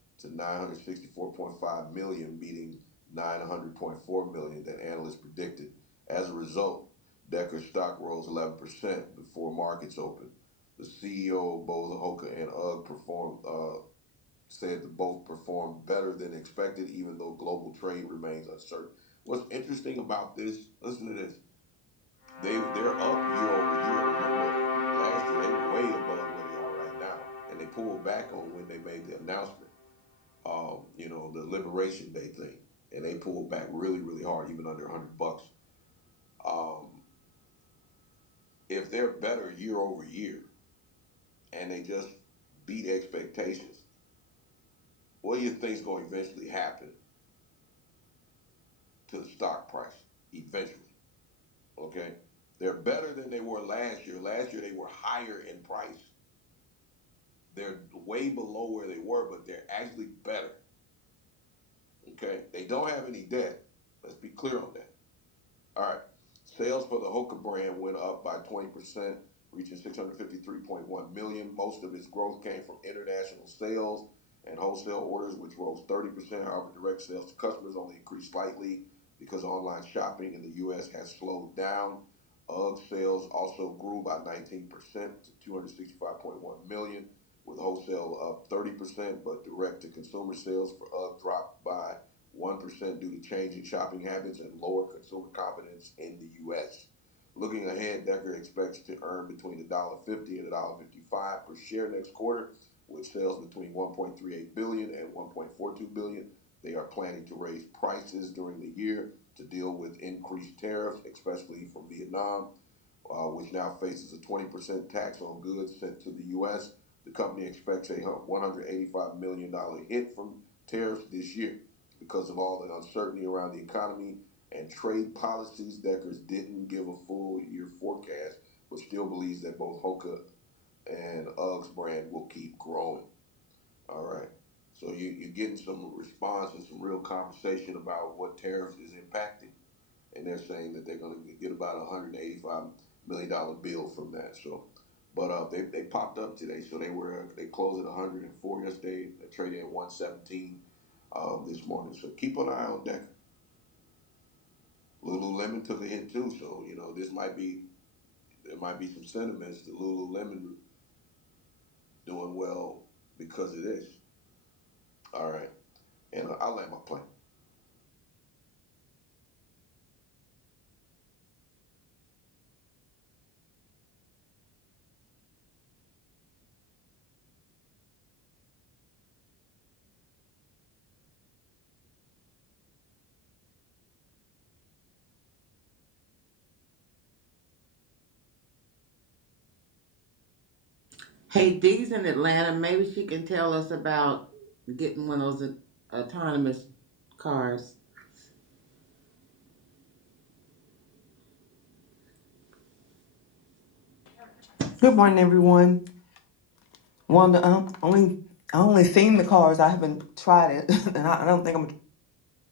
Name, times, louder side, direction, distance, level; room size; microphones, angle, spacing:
voice 1, 0.2-2.8 3.1-5.7 6.1-6.8 7.3-10.3 10.8-13.8 14.5-18.9 19.3-21.4 22.4-29.5 30.4-32.6 32.9-35.5 36.4-37.0 38.7-40.4 41.5-42.1 42.6-43.8 45.2-46.9 49.1-50.0 50.3-50.9 51.8-52.1 52.6-56.1 57.5-60.6 62.0-63.6 64.0-64.9 65.8-66.0 66.5-69.2 69.5-74.0 74.4-78.8 79.2-82.0 82.5-85.1 85.4-87.0 87.5-92.0 92.3-96.8 97.4-106.2 106.6-109.0 109.4-112.5 113.1-116.7 117.1-120.3 120.7-121.5 122.1-124.1 124.5-128.4 128.7-130.2 130.9-133.0 133.9-134.3 134.8-139.5 140.1-142.7 143.0-144.6 145.1-150.6 151.1-153.0 155.0-157.6 158.4-160.5 162.1-162.8 163.2-164.0 165.1-165.5 166.1-167.0, left 2 dB, 15° left, 0.7 m, -36 dB
sound 1, 22.3-28.5, left 3 dB, 75° left, 1.3 m, -31 dB
voice 2, 191.3-195.5 195.9-196.6 197.2-197.7 204.6-204.7, right 5 dB, 30° right, 0.4 m, -26 dB
voice 3, 204.8-205.8 207.1-208.1 208.5-211.7, left 8 dB, 60° left, 0.5 m, -19 dB
2.9 x 2.1 x 3.9 m
cardioid pair, 90°, 45 cm